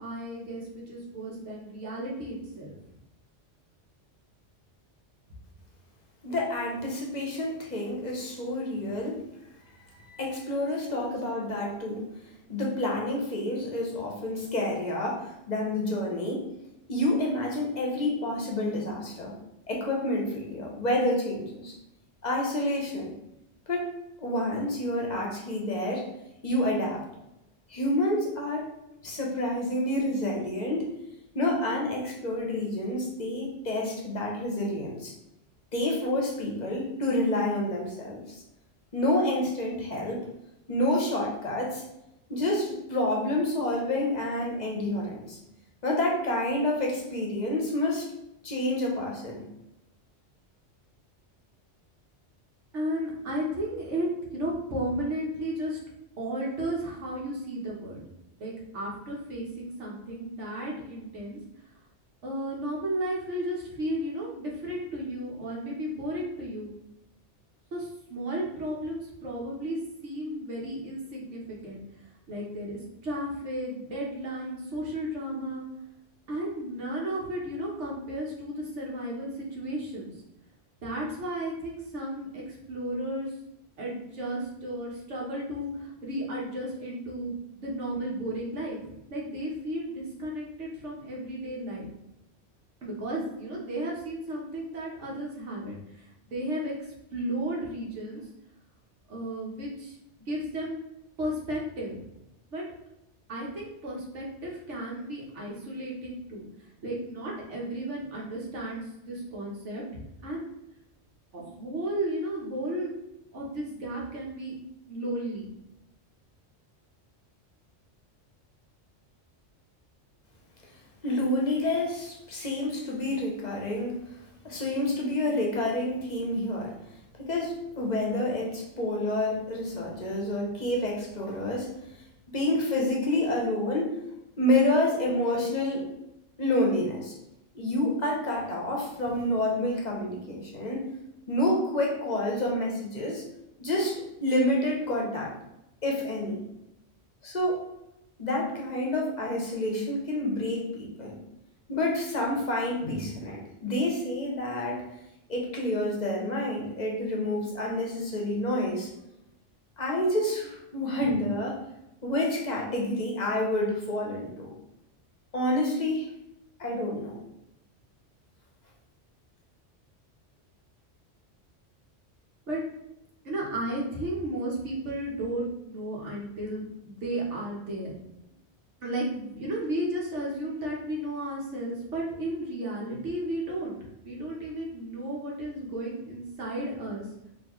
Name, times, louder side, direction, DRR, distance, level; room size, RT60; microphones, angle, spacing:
voice 1, 0.0-2.8 11.5-11.7 52.7-55.8 56.2-58.0 58.4-61.4 62.2-66.7 67.7-71.8 72.3-75.6 76.3-80.1 80.8-83.3 83.8-88.8 89.1-91.9 92.8-95.8 96.3-96.8 97.1-98.2 99.1-100.0 100.3-100.8 101.2-102.0 102.5-102.6 103.3-106.4 106.8-110.5 111.3-112.9 113.3-114.5 114.9-115.5 172.5-172.6 173.2-177.9 178.8-183.8 184.0-187.0, right 1 dB, 85° right, -3 dB, 1.3 m, -34 dB
voice 2, 6.2-9.2 10.1-12.1 12.5-16.4 16.9-19.3 19.7-21.7 22.2-23.1 23.7-23.9 24.2-26.1 26.4-27.0 27.7-28.7 29.0-30.9 31.3-35.1 35.7-38.4 38.9-40.3 40.7-41.8 42.3-45.4 45.8-48.1 48.4-49.4 121.0-124.0 124.4-126.7 127.2-131.7 132.3-134.0 134.4-135.9 136.4-137.1 137.5-140.9 141.3-143.2 143.6-145.3 145.8-146.4 147.2-147.6 148.2-151.2 151.7-154.8 155.3-158.9 159.8-161.6 162.0-164.5 165.3-166.1 166.6-167.2, left 1 dB, 45° left, -1 dB, 0.8 m, -28 dB
4.0 x 2.8 x 3.0 m, 0.88 s
omnidirectional pair, 1.2 m